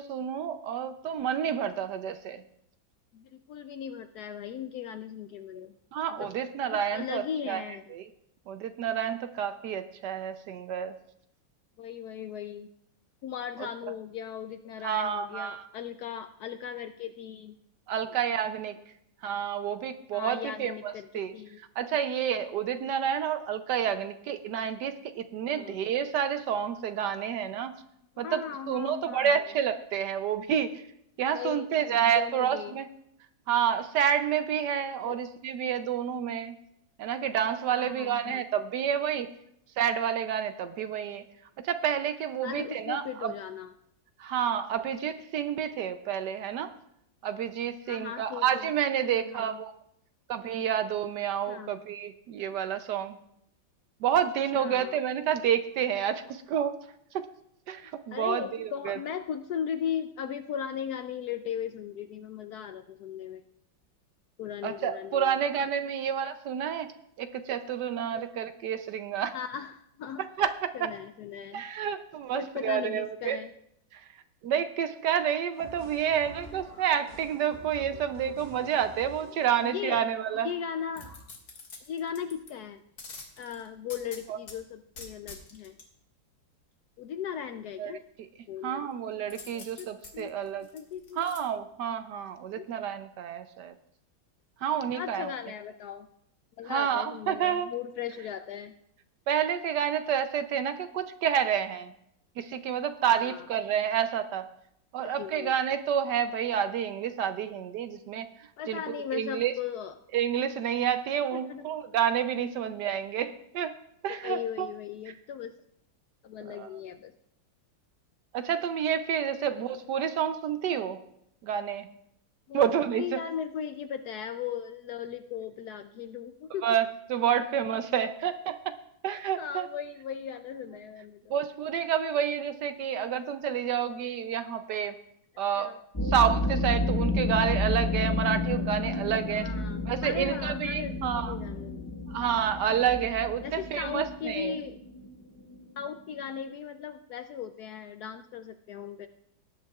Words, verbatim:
सुनूं और तो मन नहीं भरता था जैसे। बिल्कुल भी नहीं भरता है भाई इनके गाने सुन के मेरे। हाँ, मतलब उदित कुछ नारायण तो अलग ही अच्छा है। है भाई। उदित नारायण तो काफी अच्छा है सिंगर। वही वही वही। कुमार सानू उसका। हो गया, उदित नारायण हो हाँ गया, हाँ। अलका, अलका करके थी। अलका याग्निक। हाँ, वो भी हाँ बहुत ही याग्निक फेमस करके थी। थी। अच्छा, ये उदित नारायण और अलका याग्निक के नाइन्टीज के इतने हाँ ढेर सारे सॉन्ग्स है, गाने हैं ना। हाँ मतलब हाँ सुनो तो बड़े अच्छे हाँ। लगते हैं वो भी, कि हाँ वही सुनते जाए दोनों थोड़ा भी। उसमें। हाँ, सैड में भी है और इसमें भी है, दोनों में है ना, कि डांस हाँ वाले भी हाँ गाने हाँ। हैं तब भी है वही, सैड वाले गाने तब भी वही है। अच्छा, पहले के वो भी हर थे ना। उसमें फिट हो अब जाना। हाँ, अभिजीत सिंह भी थे पहले, है ना। अभिजीत हाँ सिंह हाँ का थे आज थे। ही मैंने देखा हाँ। वो, कभी यादों में आओ अच्छा। कभी, ये वाला सॉन्ग। बहुत दिन हो अच्छा। गए थे, मैंने कहा देखते हैं आज उसको। अरे बहुत दिन हो गए तो थे। मैं खुद सुन रही थी अभी पुराने गाने ही लेटे हुए सुन रही थी मैं, मजा आ रहा था सुनने में। पुराने अच्छा, पुराने पुराने गाने। गाने में ये वाला सुना है, एक चतुर नार करके श्रृंगार। हाँ हाँ। सुना है सुना है। बट मस्त पता गाने नहीं हैं किसका उनके। है। नहीं, किसका नहीं, मतलब ये है ना कि उसमें एक्टिंग देखो, ये सब देखो, मजे आते हैं वो चिढ़ाने ये चिढ़ाने वाला। ये गाना ये गाना किसका है? आ, वो लड़की जो सबसे अलग है, उदित नारायण का है क्या? लड़की। वो हाँ, वो लड़की लड़की जो जो सबसे सबसे अलग। अलग है। हाँ हाँ हाँ, उदित नारायण का है शायद। हाँ, उन्हीं का अच्छा है गाना उन्हीं। है बताओ। मजा आता है हाँ। सुनने में, मूड फ्रेश हो जाता है। पहले के गाने तो ऐसे थे ना कि कुछ कह रहे हैं, किसी की मतलब तारीफ कर हाँ रहे हैं, ऐसा था। और अब के वही। गाने तो है भाई, आधी इंग्लिश आधी हिंदी, जिसमें पता जिनको नहीं मैं सब। इंग्लिश इंग्लिश नहीं आती है उनको गाने भी नहीं समझ में आएंगे। वही वही वही, अब तो बस अब अलग ही है बस। अच्छा, तुम ये फिर जैसे भोजपुरी सॉन्ग सुनती हो, गाने? वो तो नहीं भोजपुरी का सुन। मेरे को एक ही पता है, वो लॉलीपॉप लागे लू। बस जो वर्ड फेमस है। हाँ वही वही गाना सुना है मैंने तो। भोजपुरी का भी वही है, जैसे कि अगर तुम चली जाओगी यहाँ पे हाँ साउथ के साइड, तो उनके गाने अलग है, मराठी के गाने अलग है। हाँ। वैसे अरे इनका हाँ भी। हर हाँ किसी गाने में। हाँ, अलग है, उतने वैसे फेमस साउथ की भी, नहीं। साउथ के गाने भी मतलब वैसे होते हैं, डांस कर सकते हैं उन पे।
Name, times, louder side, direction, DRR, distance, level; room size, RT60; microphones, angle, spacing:
voice 1, 0.0-2.4 5.9-8.1 8.5-10.9 13.6-13.7 14.8-15.7 17.9-18.8 19.2-21.3 21.8-27.8 28.2-30.8 31.2-32.9 33.5-36.5 37.0-39.3 39.8-41.2 41.6-43.3 44.2-46.7 47.2-49.7 50.3-53.2 54.0-56.7 57.1-57.3 57.7-59.0 64.6-66.9 67.2-69.3 70.4-70.9 71.5-73.4 73.9-74.0 74.4-80.5 84.3-84.4 87.8-87.9 88.6-90.7 91.2-93.7 94.6-95.3 96.6-97.7 99.3-101.9 102.4-104.5 104.9-109.5 110.1-113.7 114.0-114.7 116.4-116.7 118.3-121.0 121.4-121.9 122.5-123.2 126.6-128.7 129.0-129.7 131.3-135.0 135.4-139.5 139.8-141.4 142.1-144.5, right 9 dB, 70° right, 10 dB, 1.1 m, -29 dB
voice 2, 3.1-5.7 6.2-6.3 6.7-7.8 11.8-12.7 13.2-17.6 20.1-21.6 25.5-25.8 28.2-29.4 31.3-32.8 35.0-35.2 37.7-38.4 42.4-43.7 47.9-48.7 49.2-49.6 51.5-51.7 54.5-55.0 58.1-63.4 64.4-65.4 68.1-68.3 69.3-70.2 70.7-71.7 72.3-73.5 79.6-80.0 80.4-81.1 81.9-82.8 83.4-85.7 87.0-88.0 88.5-89.9 90.1-90.3 90.6-91.3 92.5-92.7 94.9-96.1 96.6-98.7 103.2-103.4 105.0-105.5 108.6-109.9 111.3-111.6 114.2-115.5 116.2-117.1 119.4-119.5 122.5-126.6 129.4-131.3 135.6-135.8 139.3-141.9 143.4-144.8 145.8-149.1, left 8 dB, 75° left, 9 dB, 0.9 m, -37 dB
sound 1, 75.5-81.2, right 1 dB, 35° right, 4.0 m, -49 dB
sound 2, 80.9-82.5 83.0-84.6 84.9-85.8 89.3-91.4 91.8-91.9, left 3 dB, 50° left, 2.2 m, -46 dB
sound 3, 135.9-146.2, left 2 dB, 15° left, 0.9 m, -31 dB
19.0 x 10.5 x 2.3 m, 0.75 s
omnidirectional pair, 2.1 m